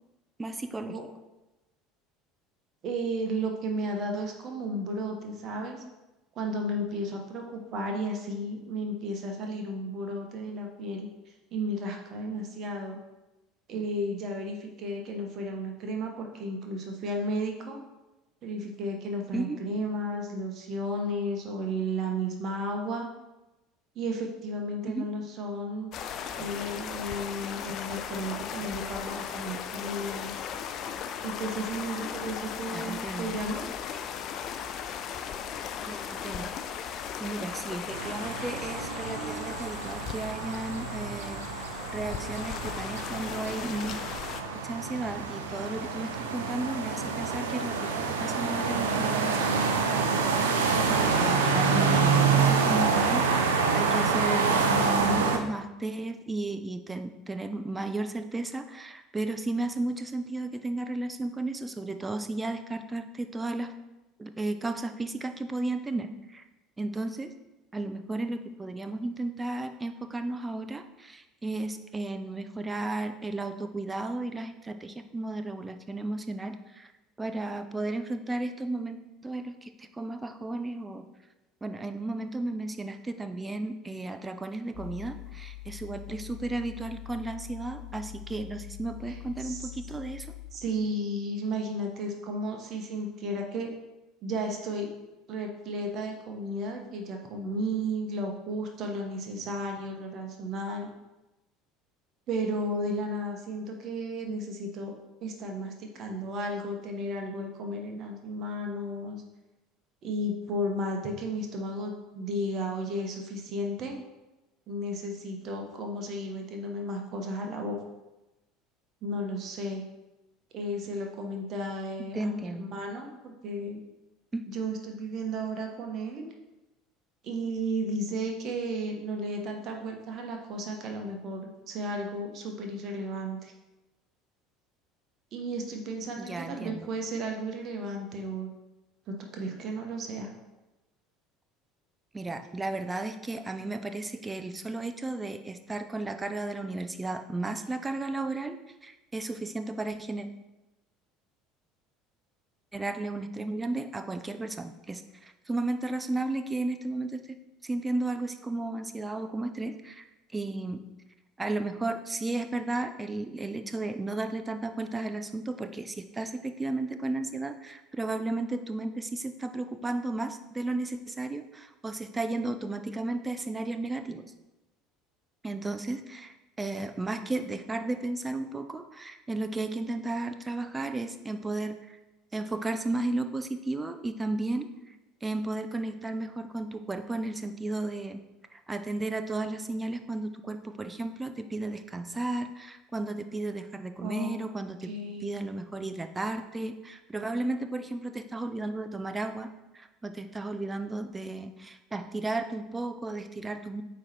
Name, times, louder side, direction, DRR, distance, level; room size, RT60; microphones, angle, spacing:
voice 1, 0.4-1.0 19.3-19.6 24.9-25.1 32.7-33.3 35.7-36.7 37.2-44.0 44.5-50.5 50.9-63.7 64.2-66.4 66.8-67.3 67.7-76.9 77.2-79.0 79.2-81.0 81.6-90.3 122.1-122.6 124.3-124.5 136.2-136.9 142.1-150.3 152.7-160.9 161.4-174.3 175.4-182.0 182.3-184.9 185.2-188.2 188.5-194.9 195.2-203.8, right 2 dB, 15° right, 8 dB, 0.6 m, -34 dB
voice 2, 2.8-5.8 6.3-11.1 11.5-13.0 13.7-17.8 18.4-23.1 23.9-25.9 26.3-30.3 31.2-33.7 89.1-89.7 90.5-93.7 94.2-94.9 95.3-100.9 102.3-104.9 105.2-109.2 110.0-114.0 114.7-117.8 119.0-119.8 120.5-123.8 124.5-126.2 127.2-133.5 135.3-138.5 139.1-140.3 194.0-194.3 194.8-195.4, right 1 dB, 45° right, 2 dB, 1.1 m, -33 dB
sound 1, 25.9-44.4, left 8 dB, 45° left, 0.5 m, -37 dB
sound 2, 37.9-55.4, right 5 dB, 75° right, 0.6 m, -27 dB
sound 3, 84.7-90.5, left 16 dB, 20° left, 1.9 m, -43 dB
8.6 x 3.1 x 4.4 m, 1.0 s
figure-of-eight pair, 65°, 0 cm